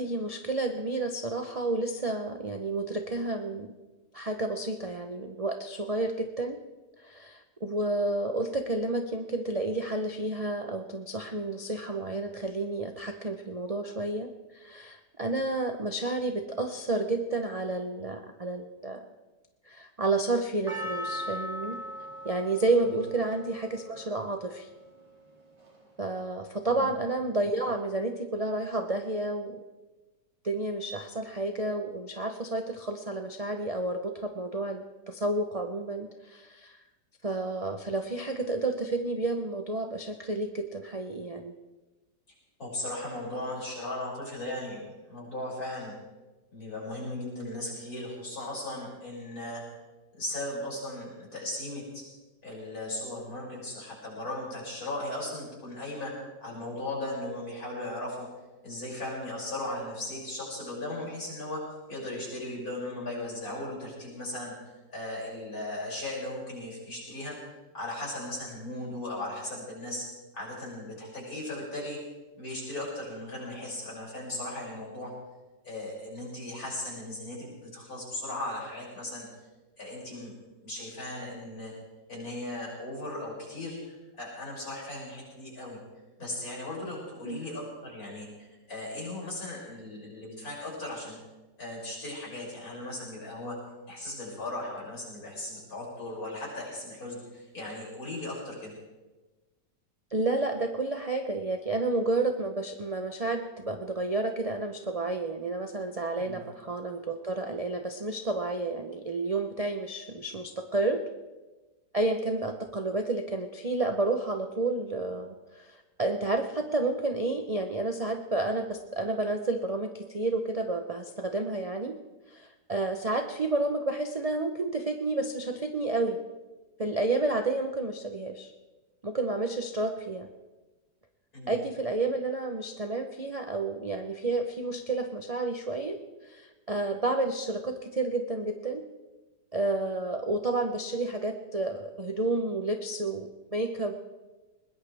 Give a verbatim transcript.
هي مشكلة كبيرة الصراحة ولسه يعني مُدركاها من حاجة بسيطة يعني من وقت صغير جدًا، وقُلت أكلّمك يمكن تلاقي لي حل فيها أو تنصحني نصيحة معيّنة تخلّيني أتحكّم في الموضوع شوية. أنا مشاعري بتأثّر جدًا على ال على ال على صرفي للفلوس فاهمني؟ يعني زي ما بنقول كده عندي حاجة اسمها شراء عاطفي. ف فطبعًا أنا مضيّعة ميزانيتي كلّها رايحة في داهية والدنيا مش أحسن حاجة ومش عارفة أسيطر خالص على مشاعري أو أربطها بموضوع التسوُّق عمومًا. ف فلو في حاجة تقدر تفيدني بيها بالموضوع أبقى شاكرة ليك جدًا حقيقي يعني. هو بصراحة موضوع الشراء العاطفي ده يعني موضوع فعلًا بيبقى مهم جدًا لناس كتير، خصوصًا أصلًا إن سبب أصلًا تقسيمة السوبر ماركتس وحتى البراعم بتاعة الشراء هي أصلًا بتكون قايمة على الموضوع ده، إن هُم بيحاولوا يعرفوا إزاي فعلًا يأثّروا على نفسية الشخص اللي قدّامهم، بحيث إن هو يقدر يشتري ويبدأوا إن هُم بقى يوزّعوا له ترتيب مثلًا آآ الأشياء اللي هو ممكن يف يشتريها على حسب مثلًا موده أو على حسب الناس عادةً بتحتاج إيه، فبالتالي بيشتري أكتر من غير ما يحس. فأنا فاهم بصراحة يعني موضوع آآ إن أنتِ حاسة إن ميزانيتِك بتخلص بسرعة على حاجات مثلًا آآ أنتِ م شايفاها إن إن هي over أو كتير. أ أنا بصراحة فاهم الحتّة دي أوي، بس يعني برضه لو تقولي لي أكتر يعني آآ إيه هو مثلًا ال اللي بيدفعِك أكتر عشان آآ تشتري حاجات؟ يعني هل مثلًا بيبقى هو إحساس بالفرح والّا مثلًا بيبقى إحساس بالتوتر والّا حتى إحساس بالحزن؟ يعني قولي لي أكتر كده. لا، لأ، ده كل حاجة، يعني أنا مجرّد ما بش ما مشاعري بتبقى متغيّرة كده أنا مش طبيعية، يعني أنا مثلًا زعلانة، إمم. فرحانة، متوتّرة، قلقانة، بس مش طبيعية، يعني اليوم بتاعي مش مش مستقر، أيًا كان بقى التقلُّبات اللي كانت فيه، لأ باروح على طول آه، أنت عارف حتى ممكن إيه، يعني أنا ساعات ب أنا بس أنا بانزّل برامج كتير وكده ب باستخدمها يعني، آآ ساعات في برامج باحس إنها ممكن تفيدني بس مش هتفيدني أوي، في الأيام العادية ممكن ما اشتريهاش، ممكن ما أعملش اشتراك فيها. إمم. آجي في الأيام اللي أنا مش تمام فيها أو يعني فيها في مشكلة في مشاعري شوية، آآ باعمل اشتراكات كتير جدًا، جدًا، آآ وطبعًا باشتري حاجات آه، هدوم ولبس وmakeup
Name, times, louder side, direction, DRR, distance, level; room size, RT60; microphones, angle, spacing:
voice 1, 0.0-3.7 4.1-6.6 7.0-19.0 19.7-21.8 22.2-24.7 26.0-29.6 30.4-36.8 37.2-41.5 87.2-87.4 100.1-111.0 111.9-122.0 122.3-126.2 126.8-128.5 129.0-130.3 131.5-136.0 136.2-138.8 139.5-144.0, right 2 dB, 45° right, 5 dB, 0.4 m, -30 dB
Percussion, 20.7-25.0 25.7-25.8, left 1 dB, 20° right, 2.0 m, -39 dB
voice 2, 42.6-45.9 46.5-49.6 50.2-52.0 52.4-56.1 56.4-58.3 58.6-61.6 61.9-64.5 64.9-67.4 67.7-70.1 70.3-72.0 72.4-75.1 75.6-79.3 79.8-80.3 80.6-81.7 82.1-85.8 86.2-91.2 91.6-93.6 93.9-98.7 106.2-106.4 131.3-131.6, left 1 dB, 50° left, -5 dB, 6.9 m, -37 dB
20.5 x 20.5 x 3.4 m, 1.2 s
omnidirectional pair, 1.9 m